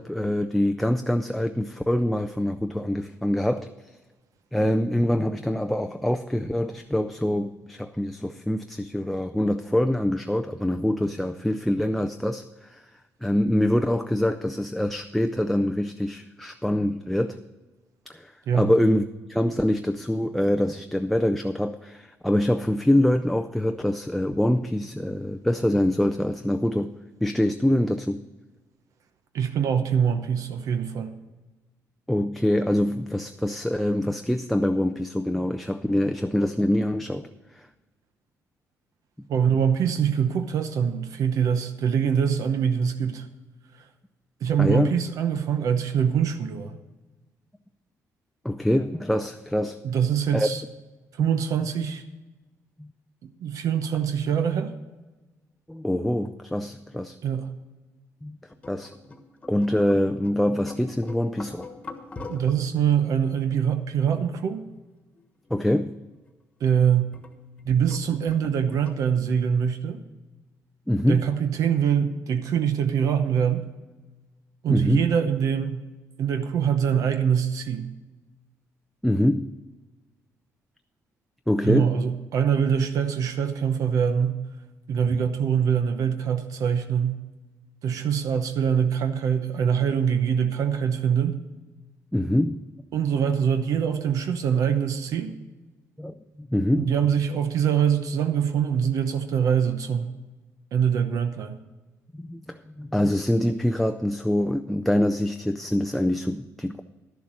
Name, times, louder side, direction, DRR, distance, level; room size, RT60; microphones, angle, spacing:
voice 1, 0.0-3.7 4.5-12.9 13.2-17.4 18.1-19.0 19.3-26.9 27.2-28.2 32.1-37.7 44.6-44.9 48.4-49.8 50.3-50.5 51.2-51.4 52.8-52.9 55.7-57.2 58.2-58.4 58.7-58.9 59.5-61.7 65.5-65.9 70.9-71.3 74.7-75.1 79.0-79.5 81.5-81.9 92.1-92.7 96.0-96.9 102.1-106.8, left 1 dB, ahead, 6 dB, 0.4 m, -25 dB
voice 2, 29.3-31.2 39.3-43.3 43.8-43.9 44.4-46.8 49.8-50.6 51.1-52.0 53.2-54.7 57.2-57.5 62.3-64.7 66.6-67.1 67.6-70.0 71.0-73.6 74.6-75.8 76.2-77.9 81.6-84.4 84.9-87.2 87.8-91.4 92.9-95.4 96.8-100.1 100.7-101.6, right 8 dB, 70° right, 8 dB, 0.8 m, -24 dB
sound 1, 58.5-60.3 60.7-62.7 63.4-63.8 64.4-64.5 65.2-65.6 66.3-66.4 67.1-67.3 67.6-69.2, left 3 dB, 20° left, 1.3 m, -42 dB
11.5 x 7.0 x 6.2 m, 1.2 s
cardioid pair, 120°, 6 cm